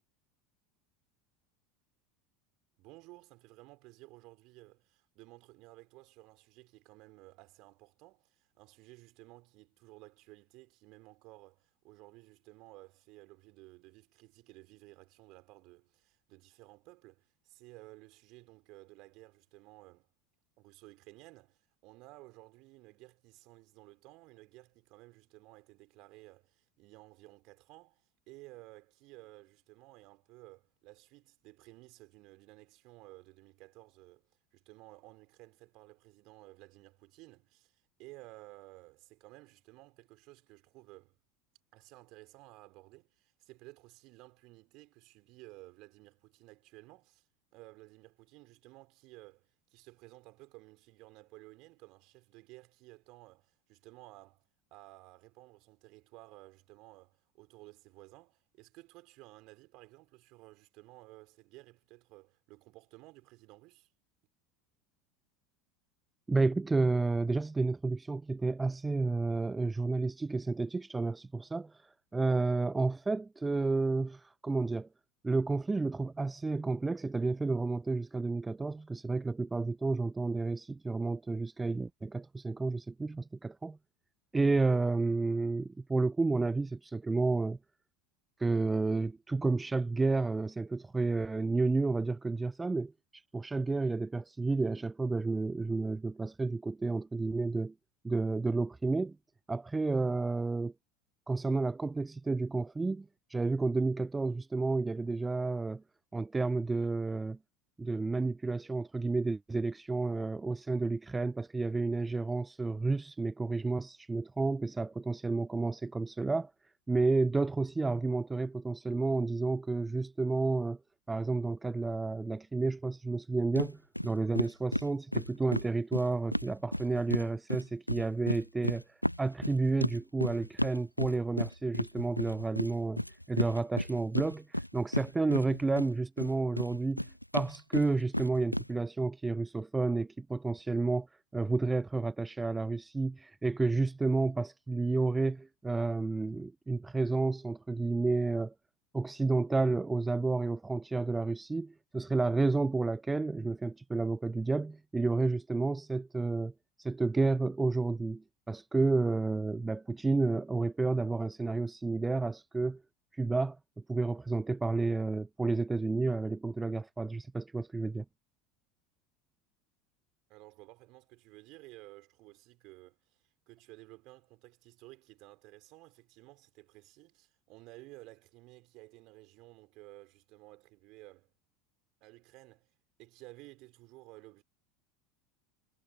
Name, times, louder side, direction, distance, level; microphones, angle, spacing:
voice 1, 2.8-20.1 20.6-41.2 41.7-47.3 47.5-63.9 170.3-181.3 182.0-182.7 183.0-184.4, right 22 dB, 45° right, 5.4 m, -55 dB
voice 2, 66.3-71.8 72.1-74.9 75.2-83.8 84.3-87.6 88.4-97.7 98.0-99.2 99.5-100.7 101.3-105.8 106.1-107.4 107.8-116.5 116.9-120.8 121.1-133.0 133.3-141.1 141.3-148.5 148.9-156.5 156.8-162.8 163.1-163.6 163.9-168.0, right 3 dB, 10° right, 0.7 m, -31 dB
sound 1, 123.6-123.7 124.0-124.1 124.4-127.3 127.5-135.9 136.2-138.7, equal, 90° left, 0.4 m, -33 dB
figure-of-eight pair, 80°, 0 cm